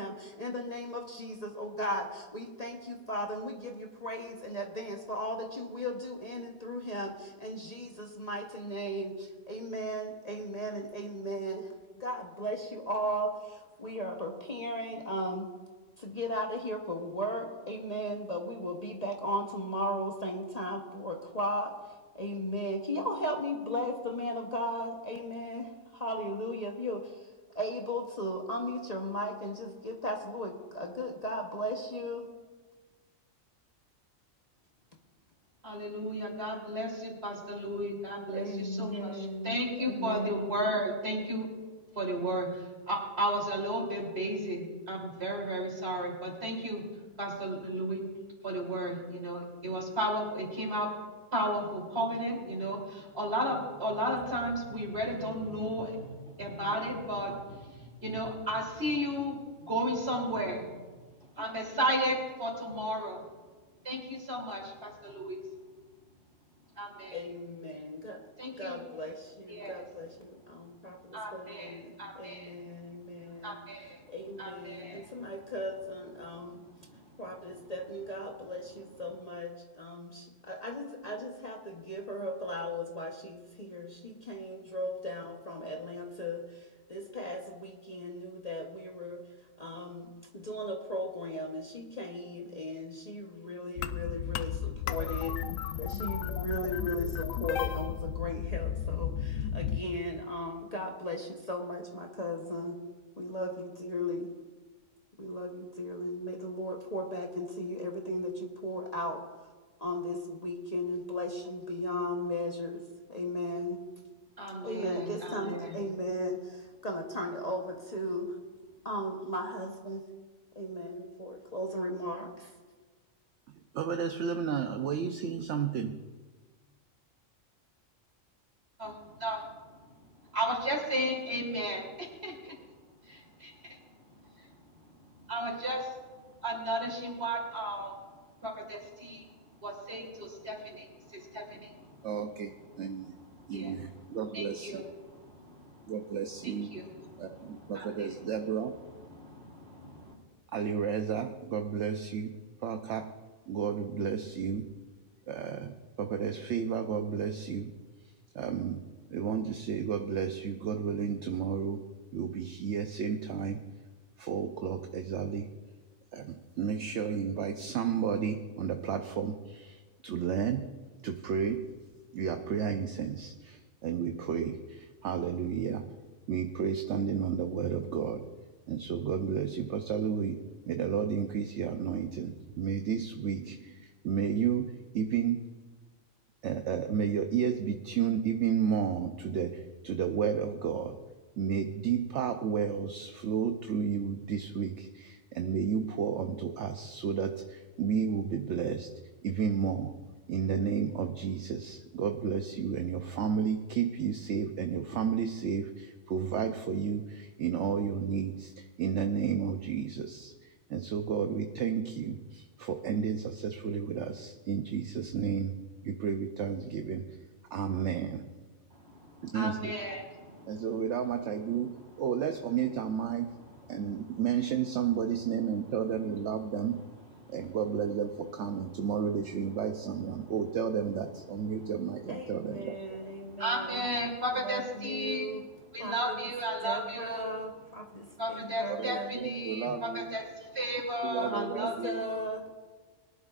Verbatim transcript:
in the name of Jesus, oh God. We thank you, Father, and we give you praise in advance for all that you will do in and through him. In Jesus' mighty name, amen, amen, and amen. God bless you all. We are preparing um, to get out of here for work, amen, but we will be back on tomorrow, same time, four o'clock, amen. Can y'all help me bless the man of God, amen, hallelujah. If you're able to unmute your mic and just give Pastor Louis a good God bless you. Hallelujah. God bless you, Pastor Louis. God bless Amen. You so much. Thank you for the word. Thank you for the word. I, I was a little bit basic. I'm very, very sorry. But thank you, Pastor Louis, for the word. You know, it was powerful. It came out powerful, covenant. You know, a lot of a lot of times we really don't know about it, but you know, I see you going somewhere. I'm excited for tomorrow. Thank you so much, Pastor Louis. Amen. Amen. God, Thank God you. bless you. Yes. God bless you. Um, Amen. Amen. Amen. Amen. Amen. Amen. And to my cousin, um, Prophet Stephanie, God bless you so much. Um, she, I, I just, I just have to give her her flowers while she's here. She came, drove down from Atlanta this past weekend, knew that we were um, doing a program, and she came and she really, really, really supported. She really, really supported. It was a great help. So again, um, God bless you so much, my cousin. We love you dearly. We love you dearly. May the Lord pour back into you everything that you poured out on this weekend and bless you beyond measures. Amen. Amen. At this time, amen. amen. I'm going to turn it over to um, my husband. Amen. For closing remarks. Prophetess Philomena, were you seeing something? Oh, no. I was just saying amen. I was just acknowledging what um, Prophetess T was saying to Stephanie, Sister Stephanie. Oh, okay. Amen. Yeah. God bless Thank you. you. God bless you. Thank you. Uh, Prophetess Amen. Deborah. Ali Reza, God bless you. Parker, God bless you. Uh, Prophetess Favor, God bless you. Um, we want to say God bless you. God willing, tomorrow we'll be here, same time, four o'clock exactly. Um, make sure you invite somebody on the platform to learn, to pray. We are prayer incense and we pray. Hallelujah. We pray standing on the word of God. And so God bless you. Pastor Louis, may the Lord increase your anointing. May this week, may you even, uh, uh, may your ears be tuned even more to the, to the word of God. May deeper wells flow through you this week, and may you pour unto us so that we will be blessed even more in the name of Jesus. God bless you and your family, keep you safe and your family safe, provide for you in all your needs in the name of Jesus. And so God, we thank you for ending successfully with us. In Jesus' name, we pray with thanksgiving. Amen. Amen. And so without much ado, oh, let's unmute our mic and mention somebody's name and tell them you love them. And God bless them for coming. Tomorrow they should invite someone. Oh, tell them that. Unmute your mic and tell them that. Amen. Prophetess Steve, we love you. I love you. Prophetess Stephanie, Prophetess Favor, I love you.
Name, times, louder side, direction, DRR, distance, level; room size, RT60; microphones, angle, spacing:
voice 1, 0.0-11.7 12.0-15.5 16.0-21.7 22.1-27.3 27.5-32.3 38.3-40.4 67.1-68.2 68.5-73.6 74.1-76.6 77.2-86.4 86.9-89.2 89.6-95.4 95.7-102.7 103.2-104.3 105.2-109.2 109.8-112.8 113.1-113.8 114.6-118.3 118.8-120.0 120.5-122.5 232.1-233.8 234.4-235.4 235.8-236.3 236.6-239.1 239.7-239.8 241.2-242.4, equal, 30° left, 1 dB, 1.0 m, -36 dB
voice 2, 35.6-41.5 41.9-46.8 47.2-48.0 48.4-50.9 51.3-59.3 59.7-60.6 61.3-63.2 63.8-65.4 66.8-67.2 68.4-68.8 69.5-69.8 71.1-72.6 73.4-74.0 74.4-75.1 76.9-77.2 114.4-115.8 128.8-129.5 130.3-132.6 133.0-133.8 134.2-134.5 135.3-136.0 136.4-138.0 138.4-139.2 139.6-142.1 143.0-143.7 144.3-144.8 145.1-145.9 146.4-148.1 149.1-150.1 218.7-220.7 223.7-223.9 227.2-227.4 233.2-235.3 235.7-237.2 238.2-242.2, right 1 dB, 50° right, -1 dB, 3.4 m, -34 dB
sound 1, 93.8-99.8, left 9 dB, 80° left, 1.0 m, -34 dB
voice 3, 123.7-126.0 142.0-143.1 143.5-144.8 145.9-146.7 147.2-148.8 150.5-154.7 155.3-157.7 158.3-158.8 159.1-163.6 164.2-165.5 166.1-170.7 171.0-171.8 172.1-175.9 176.3-178.3 178.7-185.5 186.4-191.0 191.4-198.9 199.2-200.0 200.3-215.5 215.8-217.2 217.5-218.2 219.2-219.8 220.5-223.3 223.7-226.8 227.3-233.1 238.7-240.1 241.0-242.1, right 7 dB, 65° right, 7 dB, 0.9 m, -32 dB
21.5 x 11.0 x 2.4 m, 1.4 s
omnidirectional pair, 1.4 m